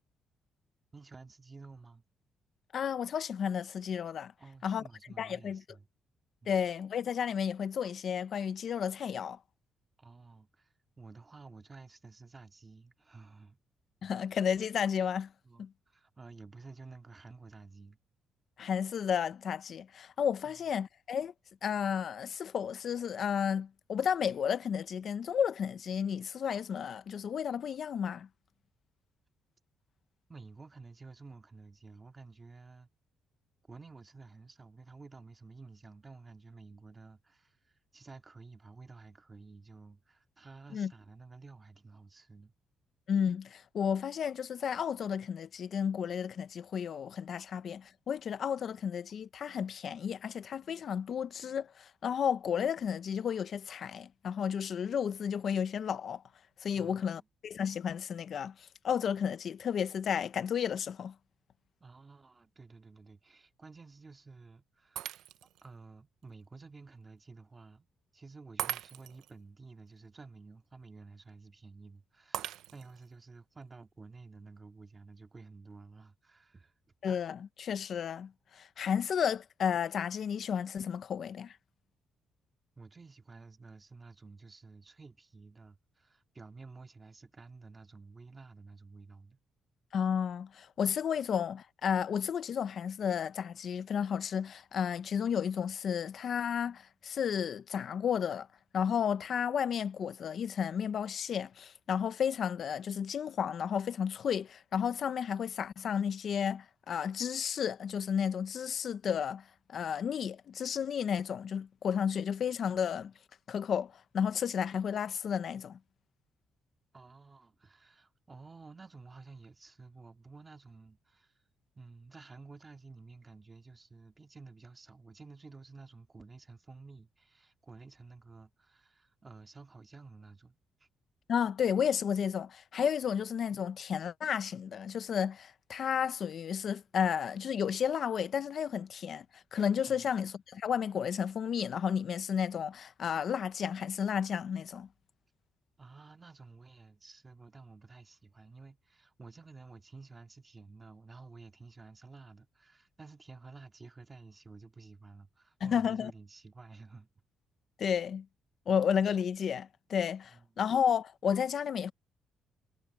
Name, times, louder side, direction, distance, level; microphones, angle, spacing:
voice 1, 0.9-2.0 4.4-5.9 6.4-6.6 10.0-13.6 15.4-18.0 20.4-20.5 30.3-32.9 33.7-42.5 56.7-57.3 61.8-65.2 65.6-67.9 68.1-76.7 82.8-89.4 116.9-121.3 121.7-130.9 139.8-140.1 145.8-157.1 160.3-160.5, right 4 dB, 30° right, 2.2 m, -52 dB
voice 2, 2.7-4.3 4.6-4.8 5.2-5.6 6.5-9.4 14.0-15.3 15.6-15.7 18.6-21.3 21.6-28.3 40.7-40.9 43.1-56.2 56.6-61.1 77.0-81.6 89.9-98.5 98.7-113.1 113.5-115.8 131.3-144.9 155.6-156.1 157.8-158.3 158.7-161.9, left 8 dB, 60° left, 0.8 m, -32 dB
Shatter, 65.0-65.7 66.2-66.3 68.6-69.3 72.3-73.1, right 12 dB, 85° right, 0.7 m, -39 dB
cardioid pair, 90°, 0 cm